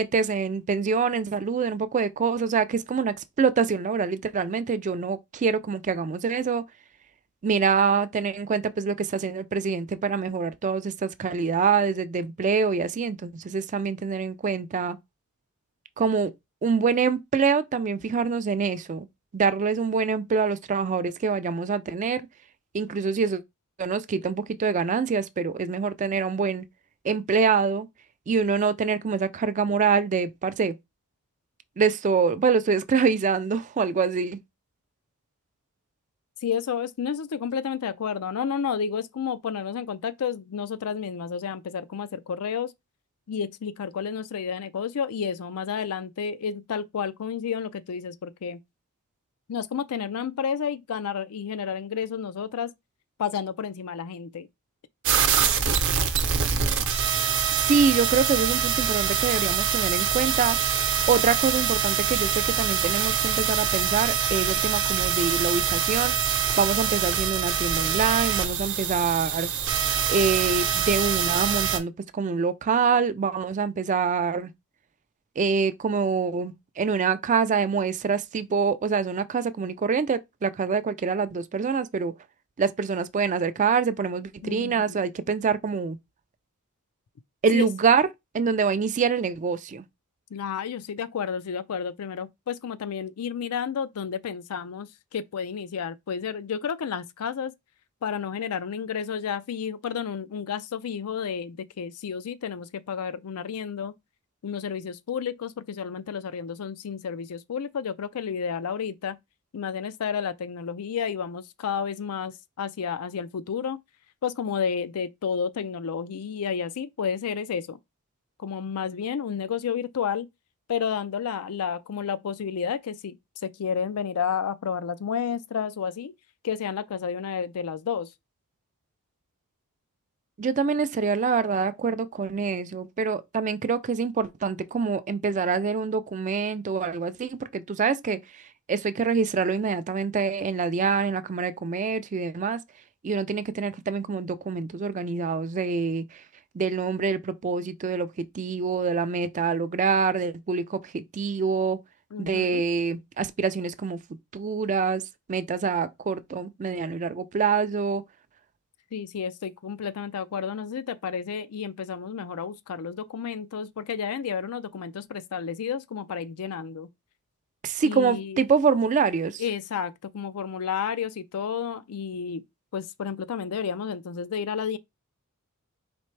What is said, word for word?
en pensión, en salud, en un poco de cosas, o sea, que es como una explotación laboral literalmente. Yo no quiero como que hagamos eso. Mira, tener en cuenta pues lo que está haciendo el presidente para mejorar todas estas calidades de, de empleo y así, entonces es también tener en cuenta como un buen empleo, también fijarnos en eso, darles un buen empleo a los trabajadores que vayamos a tener, incluso si eso nos quita un poquito de ganancias, pero es mejor tener a un buen empleado y uno no tener como esa carga moral de, parce, le estoy, pues lo estoy esclavizando o algo así. Sí, eso, es- en eso estoy completamente de acuerdo. No, no, no, digo, es como ponernos en contacto es nosotras mismas, o sea, empezar como a hacer correos y explicar cuál es nuestra idea de negocio y eso, más adelante es tal cual coincido en lo que tú dices, porque no es como tener una empresa y ganar y generar ingresos nosotras pasando por encima de la gente. Sí, yo creo que eso es un punto importante que deberíamos tener en cuenta. Otra cosa importante que yo sé que también tenemos que empezar a pensar es el tema como de la ubicación. Vamos a empezar haciendo una tienda online, vamos a empezar eh, de una montando pues como un local, vamos a empezar eh, como en una casa de muestras tipo, o sea, es una casa común y corriente, la casa de cualquiera de las dos personas, pero las personas pueden acercarse, ponemos vitrinas, o sea, hay que pensar como el Sí, es, lugar en donde va a iniciar el negocio. no, yo estoy de acuerdo, estoy de acuerdo. Primero, pues como también ir mirando dónde pensamos que puede iniciar. Puede ser, yo creo que en las casas, para no generar un ingreso ya fijo, perdón, un, un gasto fijo de, de que sí o sí tenemos que pagar un arriendo, unos servicios públicos, porque solamente los arriendos son sin servicios públicos. Yo creo que lo ideal ahorita, y más en esta era de la tecnología, y vamos cada vez más hacia, hacia el futuro, pues como de, de todo tecnología y así, puede ser es eso como más bien un negocio virtual, pero dando la, la, como la posibilidad de que si se quieren venir a, a probar las muestras o así, que sea en la casa de una de, de las dos. Yo también estaría, la verdad, de acuerdo con eso, pero también creo que es importante como empezar a hacer un documento o algo así, porque tú sabes que esto hay que registrarlo inmediatamente en la DIAN, en la Cámara de Comercio y demás, y uno tiene que tener también como documentos organizados de, del nombre, del propósito, del objetivo, de la meta a lograr, del público objetivo, Ujú. de aspiraciones como futuras, metas a corto, mediano y largo plazo. Sí, sí, estoy completamente de acuerdo. No sé si te parece y empezamos mejor a buscar los documentos, porque ya deben de haber unos documentos preestablecidos como para ir llenando. Sí, como Y tipo formularios. exacto, como formularios y todo. Y pues, por ejemplo, también deberíamos entonces de ir a la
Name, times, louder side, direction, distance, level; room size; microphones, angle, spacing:
voice 1, 0.0-6.6 7.4-15.0 16.0-16.3 16.6-19.1 19.3-22.2 22.7-23.4 23.8-26.7 27.0-27.9 28.3-30.7 31.8-34.4 57.5-60.6 61.1-66.1 66.6-69.5 70.1-74.5 75.4-82.1 82.6-86.0 87.4-88.1 88.3-89.8 130.4-138.4 138.7-142.6 143.0-146.2 146.5-151.8 152.2-154.0 154.3-155.0 155.3-158.0 167.6-169.4, right 5 dB, 35° right, 0.3 m, -25 dB
voice 2, 36.4-42.7 43.3-48.6 49.5-52.7 53.2-54.5 84.4-85.0 87.5-87.7 90.3-97.5 98.0-103.9 104.4-109.2 109.5-113.8 114.2-117.8 118.4-120.3 120.7-123.2 123.4-126.1 126.4-128.1 152.1-152.6 158.9-166.9 167.8-168.4 169.4-172.4 172.7-174.8, left 7 dB, 80° left, 0.4 m, -31 dB
sound 1, 55.0-71.8, right 8 dB, 55° right, 0.7 m, -24 dB
4.3 x 3.3 x 3.2 m
head